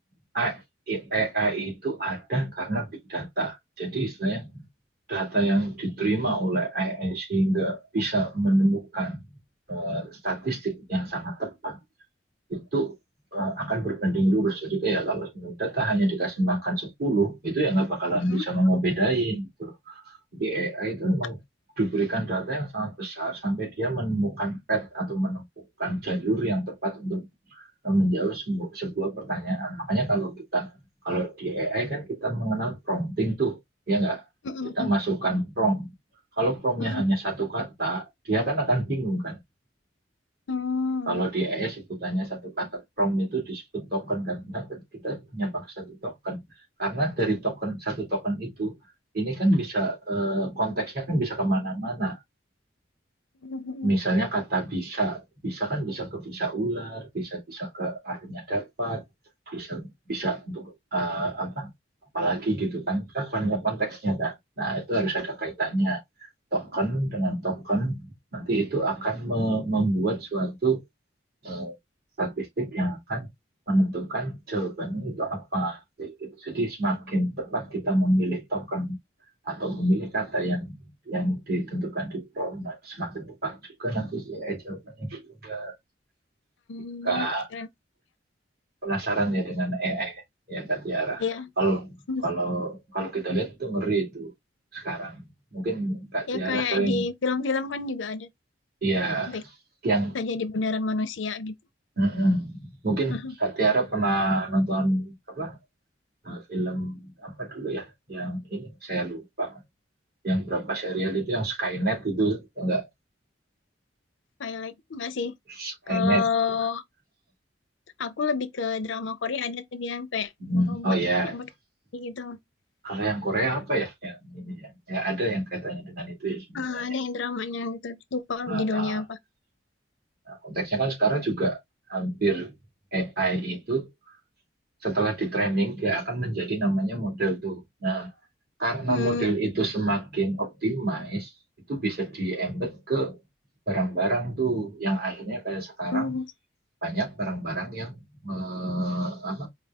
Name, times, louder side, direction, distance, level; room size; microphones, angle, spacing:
voice 1, 0.3-4.6 5.1-9.2 9.7-11.8 12.5-12.9 13.3-21.4 21.8-27.3 27.5-30.7 31.0-33.6 33.9-34.2 34.8-35.9 36.4-39.4 41.1-46.4 46.8-48.8 49.1-52.2 53.8-59.0 59.5-61.7 62.1-70.8 71.4-71.8 72.2-73.3 73.7-79.0 79.4-80.7 81.1-85.8 87.0-87.5 88.8-91.2 91.6-91.9 92.2-94.3 94.7-95.2 95.5-97.1 98.8-99.4 99.8-100.2 102.0-105.6 106.2-109.6 110.2-112.9 115.5-116.3 120.4-121.4 122.8-126.8 128.5-129.0 130.3-131.6 131.9-132.5 132.9-134.2 134.8-138.1 138.6-141.3 141.7-143.2 143.7-146.1 146.8-149.5, right 2 dB, 55° right, 2.4 m, -27 dB
voice 2, 34.4-34.9 36.8-37.0 40.5-41.2 53.4-53.9 86.7-87.3 87.5-87.7 91.2-91.5 92.1-92.2 96.3-98.3 99.3-99.4 100.1-101.5 103.1-103.3 114.4-115.3 115.9-116.8 118.0-121.0 121.3-121.5 121.9-122.4 126.5-129.2 138.9-139.3 145.9-146.3, left 4 dB, 85° left, 0.6 m, -29 dB
4.7 x 2.3 x 3.5 m
head